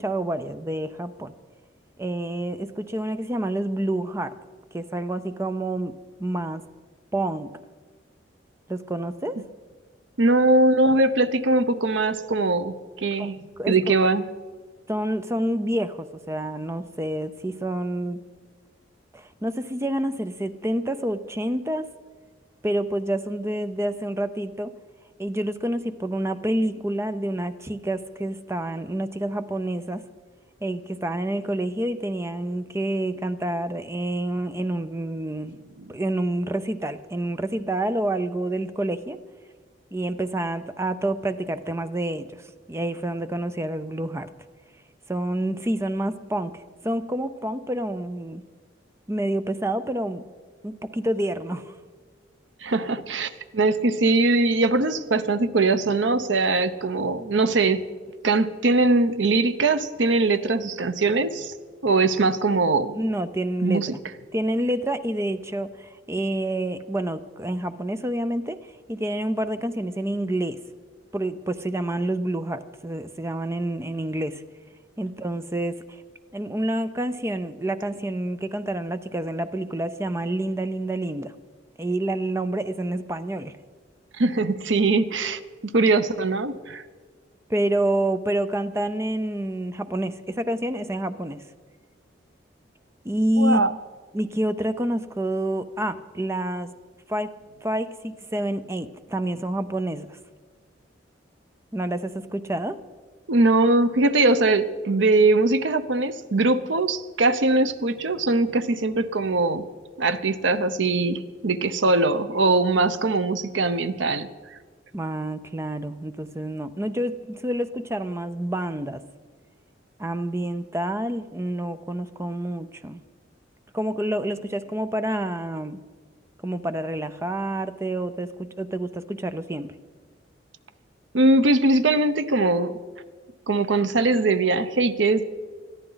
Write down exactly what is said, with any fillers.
escuchado varias de Japón. Eh, escuché una que se llama los Blue Heart, que es algo así como más punk. ¿Los conoces? No, no, a ver, platícame un poco más como qué, Es de qué co- van. son, son viejos, o sea, no sé si son, no sé si llegan a ser setentas o ochentas, pero pues ya son de, de hace un ratito. Y yo los conocí por una película de unas chicas que estaban, unas chicas japonesas eh, que estaban en el colegio y tenían que cantar en, en un, en un recital, en un recital o algo del colegio y empezaban a todo practicar temas de ellos. Y ahí fue donde conocí a los Blue Heart. Son, sí, son más punk. Son como punk, pero mm, medio pesado, pero un poquito tierno. No, es que sí, y aparte es bastante curioso, ¿no? O sea, como, no sé, can- ¿tienen líricas, tienen letras sus canciones? ¿O es más como No, tienen letra. música? Tienen letra y de hecho, eh, bueno, en japonés obviamente, y tienen un par de canciones en inglés, porque, pues se llaman los Blue Hearts, se, se llaman en, en inglés. Entonces, en una canción, la canción que cantaron las chicas en la película se llama Linda, Linda, Linda. Y la- el nombre es en español. Sí, curioso, ¿no? Pero, pero cantan en japonés. Esa canción es en japonés. Y, Wow. ¿y qué otra conozco? Ah, las cinco, cinco, seis, siete, ocho también son japonesas. ¿No las has escuchado? No, fíjate, o sea, de música japonés, grupos casi no escucho, son casi siempre como artistas así de que solo o más como música ambiental. Ah, claro, entonces no. No, yo suelo escuchar más bandas. Ambiental no conozco mucho. Como que lo, lo escuchas como para, como para relajarte o te escuch- o te gusta escucharlo siempre. Mm, Pues principalmente como, como cuando sales de viaje y quieres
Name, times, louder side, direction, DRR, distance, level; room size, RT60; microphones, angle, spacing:
voice 1, 0.0-1.3 2.0-4.3 4.7-5.9 6.2-6.6 7.1-7.5 8.7-9.4 13.2-13.3 13.6-13.9 14.9-18.2 19.1-21.8 22.6-24.7 25.2-30.0 30.6-35.5 35.9-39.2 39.9-42.3 42.7-44.3 45.1-46.5 46.8-48.4 49.1-50.2 50.6-51.7 62.9-64.0 64.3-68.6 68.9-70.6 71.1-74.4 75.0-76.0 76.3-81.3 81.8-83.6 87.5-91.4 93.0-93.6 94.1-96.7 97.1-97.3 97.6-100.1 101.7-102.8 114.9-119.0 120.0-123.0 123.7-125.8 126.4-129.7, right 1 dB, 15° right, 11 dB, 0.6 m, -28 dB
voice 2, 10.2-14.3 52.6-57.8 58.2-61.5 61.8-63.0 63.6-63.9 84.2-85.4 85.7-86.8 93.4-93.7 103.3-109.6 110.0-114.3 131.1-132.8 133.5-135.2, right 2 dB, 80° right, 12 dB, 0.8 m, -21 dB
21.0 x 14.0 x 4.0 m, 1.5 s
head